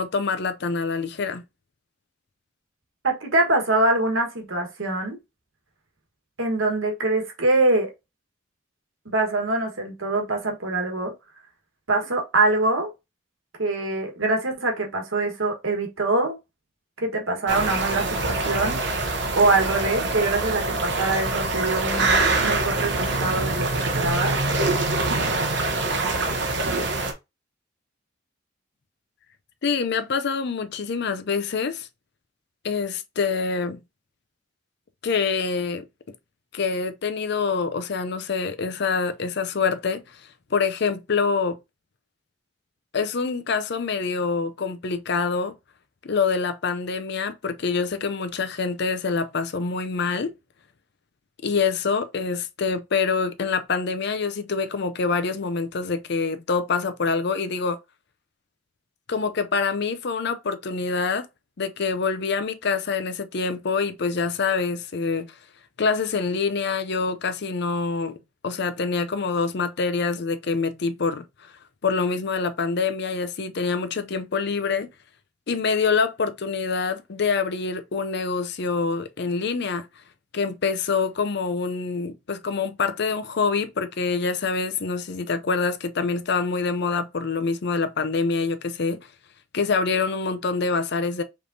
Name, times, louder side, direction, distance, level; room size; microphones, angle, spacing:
voice 1, 0.0-1.4 29.6-31.9 32.6-33.8 35.0-35.9 36.5-40.2 40.5-41.6 42.9-45.5 46.0-50.3 51.4-57.8 59.1-61.3 61.6-65.3 65.8-68.2 68.4-71.5 71.8-74.9 75.5-79.9 80.3-89.0 89.5-91.2, left 4 dB, 60° left, 0.5 m, -25 dB
voice 2, 3.0-5.2 6.4-7.9 9.0-11.1 11.9-12.9 13.6-16.4 17.0-18.8 19.3-24.4, right 2 dB, 90° right, 1.4 m, -24 dB
Lagoon ambience, 17.5-27.1, right 2 dB, 60° right, 1.0 m, -24 dB
5.1 x 3.2 x 2.7 m
head